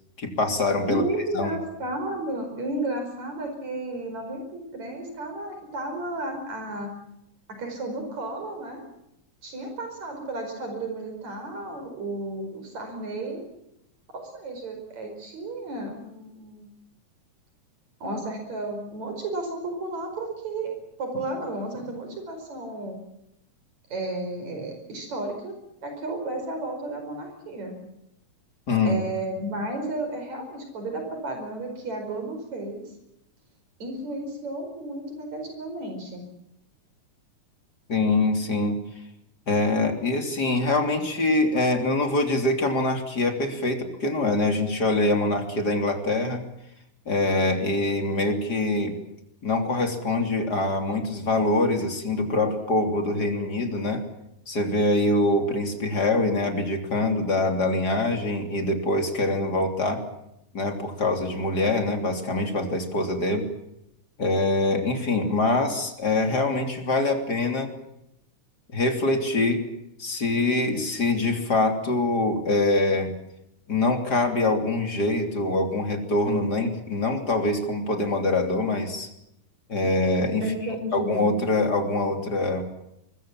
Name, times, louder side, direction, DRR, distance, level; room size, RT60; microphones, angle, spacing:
voice 1, 0.2-1.0 1.3-1.5 28.7-29.0 37.9-38.8 39.5-46.4 47.1-49.0 49.4-54.0 54.5-60.0 60.5-63.5 64.2-67.7 68.7-69.6 70.0-73.1 73.7-79.1 79.7-80.4 80.9-82.6, left 2 dB, 30° left, 5 dB, 3.6 m, -24 dB
voice 2, 0.9-6.9 7.5-8.8 9.4-13.5 14.1-16.7 18.0-20.7 21.0-23.0 23.9-25.5 25.8-27.7 28.9-32.8 33.8-36.2 55.7-55.8 80.4-81.3, right 2 dB, 60° right, 4 dB, 6.1 m, -33 dB
24.5 x 22.5 x 7.5 m, 0.81 s
omnidirectional pair, 3.5 m